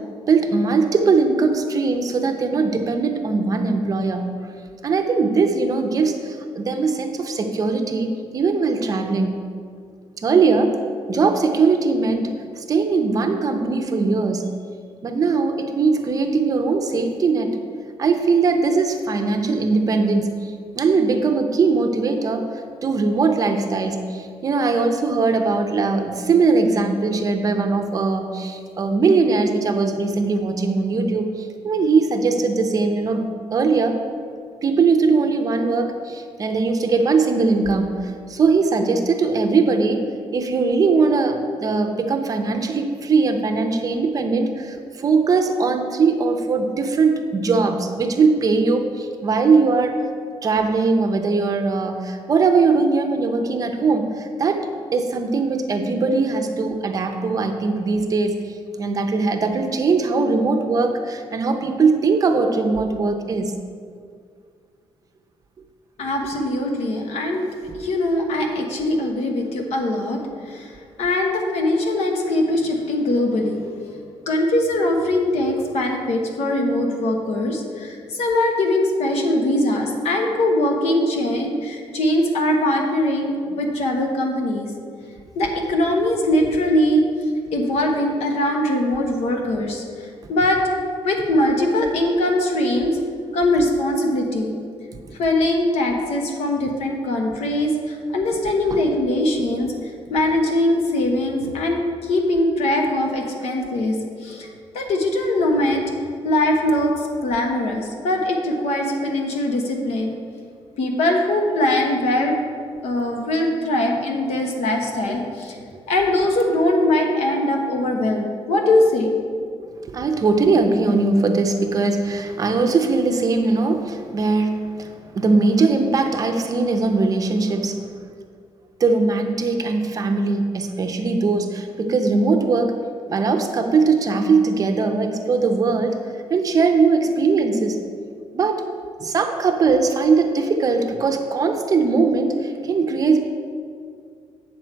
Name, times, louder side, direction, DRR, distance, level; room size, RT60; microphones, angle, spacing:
voice 1, 0.3-4.3 4.8-9.4 10.2-10.8 11.1-12.3 12.6-14.5 15.0-17.6 18.0-22.4 22.8-34.0 34.6-40.0 40.3-50.0 50.4-58.4 58.8-63.5 68.8-68.9 98.7-98.8 115.1-115.2 119.9-127.8 128.8-132.7 133.1-136.0 136.3-137.8 138.3-143.3, right 4 dB, 35° right, 5 dB, 0.6 m, -20 dB
voice 2, 66.0-67.5 67.8-70.2 70.4-73.6 74.3-84.7 85.3-87.0 87.5-89.8 90.3-90.6 91.0-93.0 93.3-94.6 95.2-104.5 104.7-105.9 106.2-110.2 110.8-112.3 112.8-115.6 115.9-119.1, left 1 dB, 75° left, 2 dB, 1.1 m, -21 dB
8.3 x 6.4 x 4.5 m, 2.2 s
cardioid pair, 175°, 11 cm